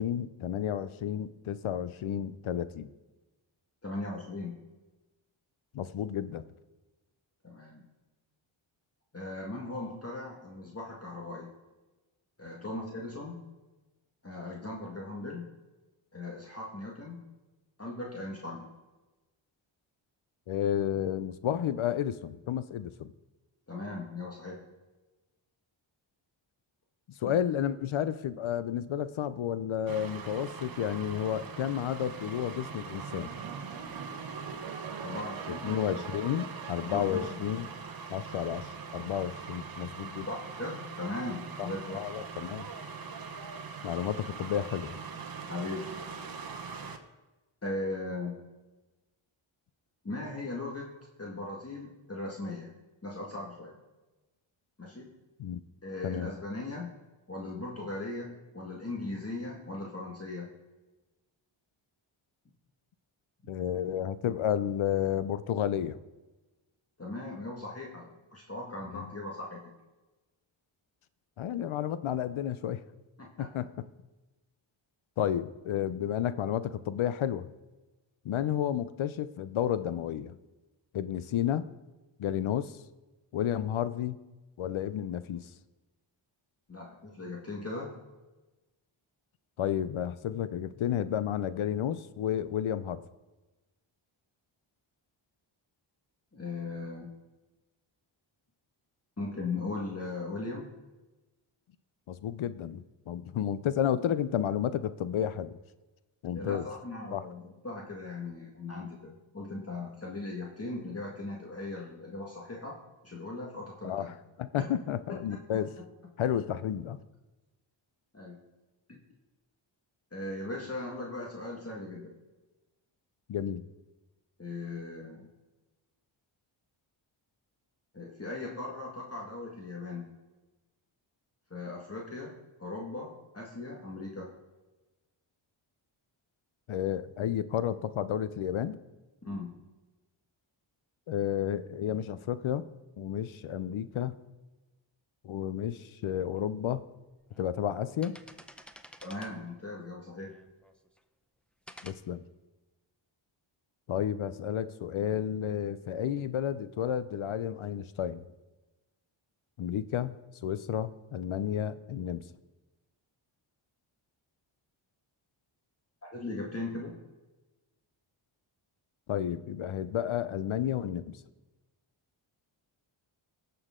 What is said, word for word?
تمانية وعشرين تسعة وعشرين تلاتين. تمانية وعشرين. مظبوط جدا. تمام. آه من هو مخترع المصباح الكهربائي؟ آه توماس إديسون، آه ألكسندر جراهام بيل، آه إسحاق نيوتن، ألبرت أينشتاين. آه، المصباح يبقى إديسون، توماس إديسون. تمام، إجابة صحيح. سؤال أنا مش عارف يبقى بالنسبة لك صعب ولا متوسط، يعني هو كم عدد ضلوع جسم الإنسان؟ اتنين وعشرين، أربعة وعشرين، عشرة على عشرة، أربعة وعشرين. مظبوط جدا. صح كده؟ تمام. صح الله يفتح. لا لا تمام، معلوماتك الطبية حلوة. حبيبي. آه ما هي لغة البرازيل الرسمية؟ ده سؤال صعب شوية. ماشي؟ مم. آه تمام. الأسبانية ولا البرتغالية ولا الإنجليزية ولا الفرنسية؟ آه، هتبقى البرتغالية. تمام، إجابة صحيحة. مش متوقع إن تعرف تجيبها صح كده. يعني معلوماتنا على قدنا شوية. طيب، آه، بما انك معلوماتك الطبية حلوة، من هو مكتشف الدورة الدموية؟ ابن سينا، جالينوس، ويليام هارفي، ولا ابن النفيس؟ لا، مش إجابتين كده. طيب هحسب لك اجابتين، هيتبقى معانا جالينوس وويليام هارفي. آه ممكن نقول آه ويليام. مظبوط جدا. ممتاز، انا قلت لك انت معلوماتك الطبية حلوة. لا ممتاز. صراحة أنا صح. قلتها كده يعني من عندي كده، قلت أنت هتخلي لي إجابتين، الإجابة التانية هتبقى هي الإجابة الصحيحة مش الأولى، فقلت أختار اه. التانية. ممتاز، حلو التحليل ده. أيوة. آه يا باشا، أنا أقول لك بقى سؤال سهل جدا. جميل. آه في أي قارة تقع دولة اليابان؟ في أفريقيا، أوروبا، آسيا، أمريكا؟ آه، اي قارة تقع دولة اليابان؟ مم. آه، هي مش افريقيا ومش امريكا ومش آه، اوروبا، هتبقى تبع اسيا. تمام، ممتاز، إجابة صحيح. تسلم. طيب هسألك سؤال، آه، في اي بلد اتولد العالم اينشتاين؟ امريكا، سويسرا، المانيا، النمسا؟ عدد لي إجابتين كده. طيب يبقى هيتبقى المانيا والنمسا.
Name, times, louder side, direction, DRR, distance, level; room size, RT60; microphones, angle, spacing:
voice 1, 0.0-2.9 5.7-6.5 20.5-23.1 27.2-33.3 35.6-37.7 38.1-40.3 41.6-42.7 43.8-45.0 55.4-55.6 56.0-56.3 63.5-66.0 68.9-69.1 71.4-72.8 73.4-73.7 75.2-77.5 78.2-80.4 80.9-81.6 82.2-82.8 83.3-84.2 84.6-85.5 89.6-93.0 102.1-105.6 106.2-106.7 107.1-107.2 113.8-115.7 116.2-117.0 123.3-123.7 136.7-138.8 141.1-142.7 143.0-144.2 145.2-146.8 147.4-148.2 151.8-152.2 153.9-158.2 159.6-160.2 160.4-162.2 169.1-171.2, left 10 dB, 75° left, 15 dB, 0.7 m, -31 dB
voice 2, 3.8-4.6 7.4-7.8 9.1-11.5 12.4-13.4 14.2-15.4 16.1-17.2 17.8-18.7 23.7-24.6 27.2-27.3 35.0-36.1 36.9-37.4 37.8-37.9 40.3-42.0 45.5-45.9 47.6-48.4 50.0-50.9 51.2-52.7 53.0-53.7 54.8-55.1 55.8-57.0 57.3-60.5 67.0-69.7 73.2-73.5 86.7-87.9 96.3-97.1 99.2-100.7 106.3-112.8 113.0-114.2 115.1-115.2 118.1-118.4 120.1-122.1 124.4-125.3 127.9-130.1 131.5-132.3 132.6-134.3 139.2-139.6 149.0-150.3 166.1-166.9, left 2 dB, 30° left, -2 dB, 1.8 m, -38 dB
sound 1, 29.9-47.0, right 5 dB, 45° right, 1.1 m, -42 dB
sound 2, 32.9-38.4, right 7 dB, 70° right, 1.0 m, -44 dB
sound 3, 146.4-146.5 147.1-147.5 147.8-149.5 150.3-151.0 151.7-151.9, equal, ahead, 0.6 m, -51 dB
18.0 x 7.0 x 3.7 m, 1.1 s
wide cardioid pair, 90°, 49 cm